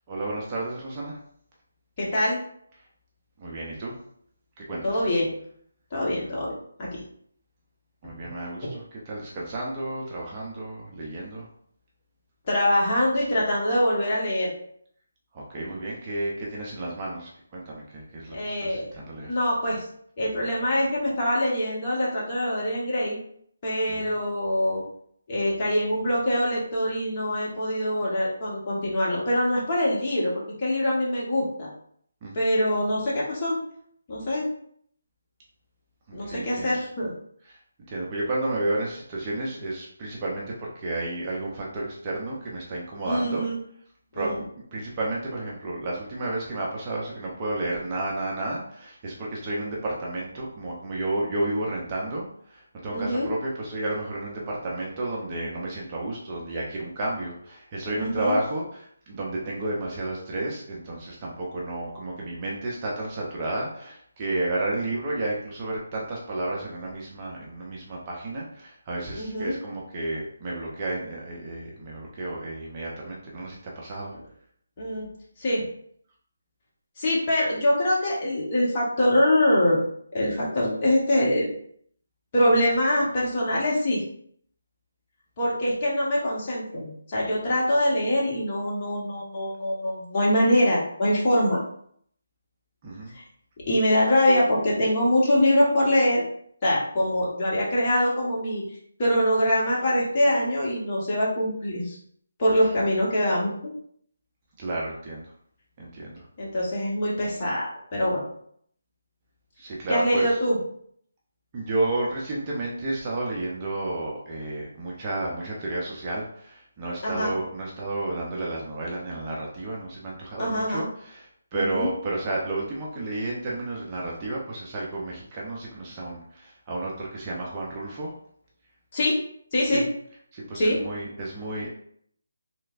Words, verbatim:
Hola, buenas tardes, Rosana. ¿Qué tal? Muy bien, ¿y tú? ¿Qué Todo cuentas? bien, todo bien, todo bien. Aquí. Muy bien, me da gusto. ¿Qué tal? ¿Descansando, trabajando, leyendo? Trabajando y tratando de volver a leer. Ok, muy bien. ¿Qué, qué tienes en las manos? ¿Qué- Cuéntame, ¿qué, qué es lo que estás Eh, intentando leer? no, pues el problema es que me estaba leyendo el retrato de Dorian Gray, Ujú. pero eh, caí en un bloqueo lector y no he podido volver con continuarlo. Pero no es por el libro, porque es que el libro a mí me gusta, Ujú. pero no sé qué pasó. No sé, no Ok, sé qué hacer. entiendo. Entiendo. Pues yo cuando me veo en esas situaciones es principalmente porque hay algún factor externo que me está incomodando. Ujú, Pro- mm, Principalmente, por ejemplo, las últimas veces que me ha pasado eso, que no puedo leer nada, nada, nada, es porque estoy en un departamento, como, como yo, yo vivo rentando, no tengo casa ujú, propia, pues estoy a lo mejor en un departamento donde no me siento a gusto, donde ya quiero un cambio. Estoy en un ujú, trabajo donde tengo demasiado estrés, entonces tampoco no, como que mi mente está tan saturada que agarrar el libro, ya incluso ver tantas palabras en una misma, en una misma página, a veces que es ujú. como que me bloquea, eh, eh, eh, me bloqueo eh, inmediatamente. No sé si te ha pasado. Mm, sí. Sí, pero yo creo que el, el factor, el factor, este, problemas personales sí, porque es que no me concentro. O sea, yo trato de leer y no, no, no, no, no, no, no hay manera, no hay forma. Ujú, Y me da rabia porque tengo muchos libros por leer. O sea, como yo había creado como mi cronograma para este año y no se va a cumplir por los caminos que vamos. claro, entiendo, entiendo. Entonces es muy pesado. Pero bueno, Sí, ¿qué has claro, leído pues tú? yo recientemente he estado leyendo eh, mucha, mucha teoría social. No he Ajá, estado, no he estado dándole a las novelas ni a la narrativa, no se me ha antojado ajá, mucho. ajá. Ujú. Pero, pero, o sea, lo último que leí en términos de narrativa, pues es algo mexicano. No sé si conoces a un, a un autor que se llama Juan Rulfo. Sí, sí, Sí, sí, sí, pues es sí. muy, es muy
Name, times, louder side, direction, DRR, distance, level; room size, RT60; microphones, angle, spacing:
voice 1, 0.1-1.2 3.4-3.9 4.6-5.0 8.0-11.5 15.3-19.4 23.9-24.1 32.2-32.4 36.1-36.8 37.5-37.6 37.9-43.5 44.1-44.3 44.7-74.1 92.8-93.1 102.6-102.7 104.6-105.3 105.8-106.3 109.6-110.4 111.5-121.3 121.5-128.1 129.7-129.9 130.3-131.7, right 2 dB, 25° right, -4 dB, 0.6 m, -31 dB
voice 2, 2.0-2.4 4.8-5.3 5.9-6.5 6.8-7.0 8.6-8.7 12.5-14.5 18.3-18.9 19.3-19.8 20.2-23.2 23.6-24.8 25.3-31.7 32.3-33.6 34.1-34.5 36.1-37.1 43.0-43.6 44.1-44.4 52.9-53.3 58.0-58.4 69.1-69.6 74.8-75.1 75.4-75.6 77.0-79.8 80.1-81.5 82.3-84.0 85.4-91.6 93.1-93.2 93.7-96.2 96.6-102.0 102.4-103.7 106.4-108.2 109.9-110.6 117.0-117.3 120.4-120.9 121.5-121.9 128.9-129.2 129.5-129.9 130.5-130.8, left 1 dB, 30° left, -6 dB, 1.2 m, -24 dB
3.2 x 3.0 x 2.5 m, 0.65 s
figure-of-eight pair, 160°, 0 cm